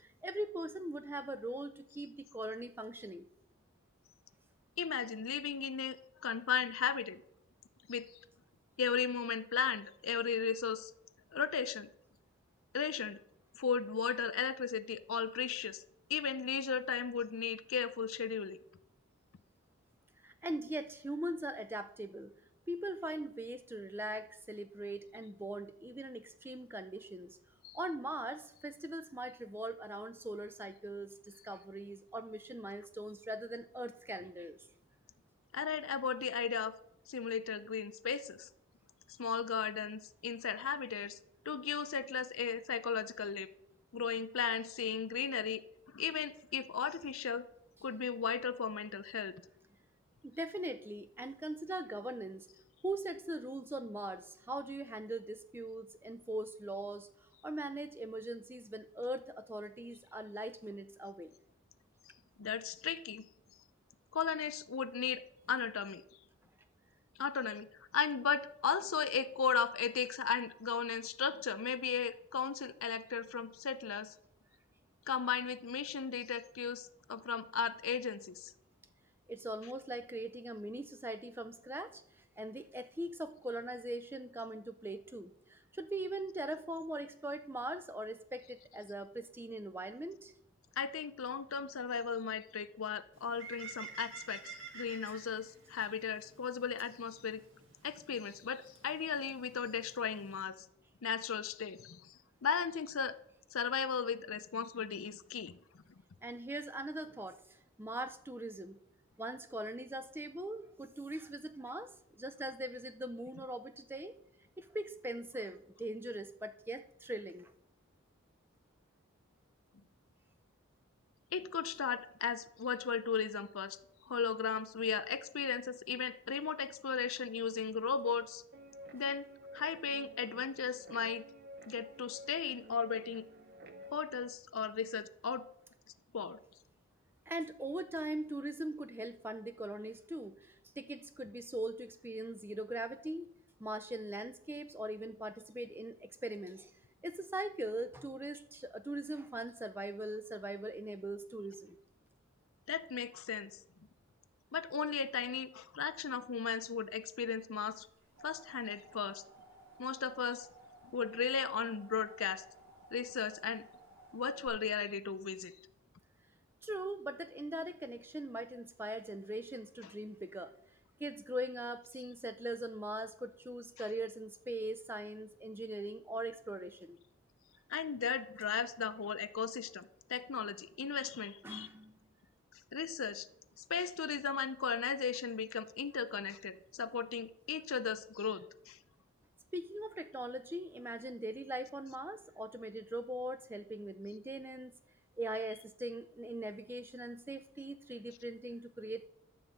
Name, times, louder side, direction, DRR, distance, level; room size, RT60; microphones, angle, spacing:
voice 1, 0.0-3.3 20.2-22.3 22.7-27.4 27.7-34.7 50.2-52.5 52.8-57.1 57.4-61.3 79.3-90.3 106.2-108.8 109.2-114.1 114.6-117.5 137.3-143.3 143.6-146.7 147.0-151.8 166.6-170.5 171.0-177.0 181.4-181.9 189.5-194.7 195.2-199.1, right 1 dB, 10° right, 10 dB, 0.4 m, -41 dB
voice 2, 4.8-7.2 7.9-8.1 8.8-10.9 11.3-11.9 12.7-13.2 13.5-15.8 16.1-18.6 27.6-27.8 35.5-36.7 37.1-38.5 39.2-41.2 41.5-43.5 43.9-45.6 45.9-47.5 47.8-49.3 62.4-63.3 64.1-65.2 65.5-66.0 67.2-67.7 67.9-74.1 75.1-78.5 90.8-97.4 97.8-100.6 101.0-103.2 103.5-105.5 121.3-123.8 124.1-128.4 128.9-129.2 129.5-131.2 131.7-133.3 133.9-135.5 136.1-136.4 152.7-153.6 154.5-157.9 158.2-159.2 159.8-160.5 160.8-162.4 162.9-163.7 164.1-165.5 173.8-173.9 177.7-181.7 182.7-183.3 183.7-188.8, left 6 dB, 80° left, 12 dB, 0.6 m, -36 dB
Bird, 93.1-100.4, right 5 dB, 65° right, 1.6 m, -52 dB
Guitar, 128.5-134.0, equal, 50° right, 0.6 m, -52 dB
sound 1, 157.8-164.5, right 1 dB, 85° right, 3.0 m, -58 dB
11.5 x 3.9 x 7.4 m, 0.75 s
head